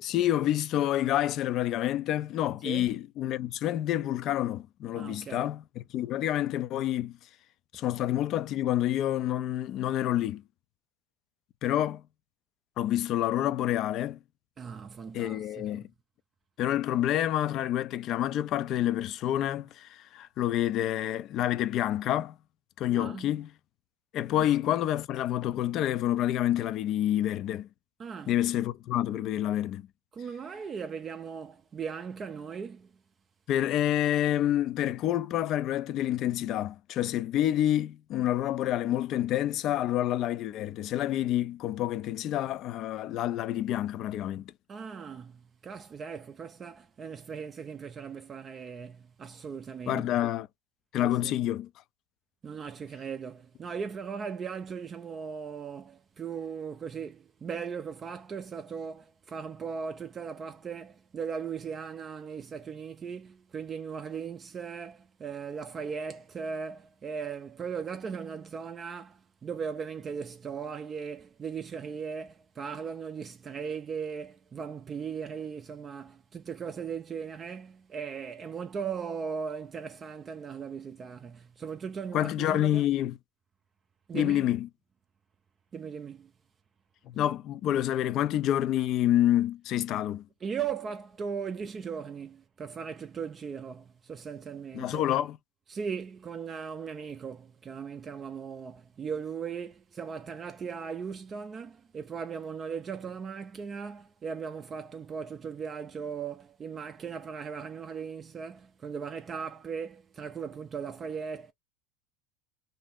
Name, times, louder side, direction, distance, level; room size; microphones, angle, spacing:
voice 1, 0.0-7.2 7.7-10.4 11.6-12.0 12.8-14.2 15.1-15.9 16.6-22.4 22.8-23.5 24.1-27.7 28.3-29.9 33.5-44.5 49.9-50.5 50.9-51.7 82.1-83.2 84.1-84.7 87.1-90.2 94.7-95.4, left 12 dB, 50° left, 0.3 m, -28 dB
voice 2, 5.0-5.5 14.6-15.9 22.9-23.3 28.0-28.3 30.1-32.9 44.7-50.2 51.0-51.3 52.4-82.8 84.1-84.5 85.7-86.3 90.4-95.0 95.7-111.5, right 6 dB, 30° right, 0.3 m, -38 dB
2.6 x 2.0 x 3.5 m
supercardioid pair, 110°, 0 cm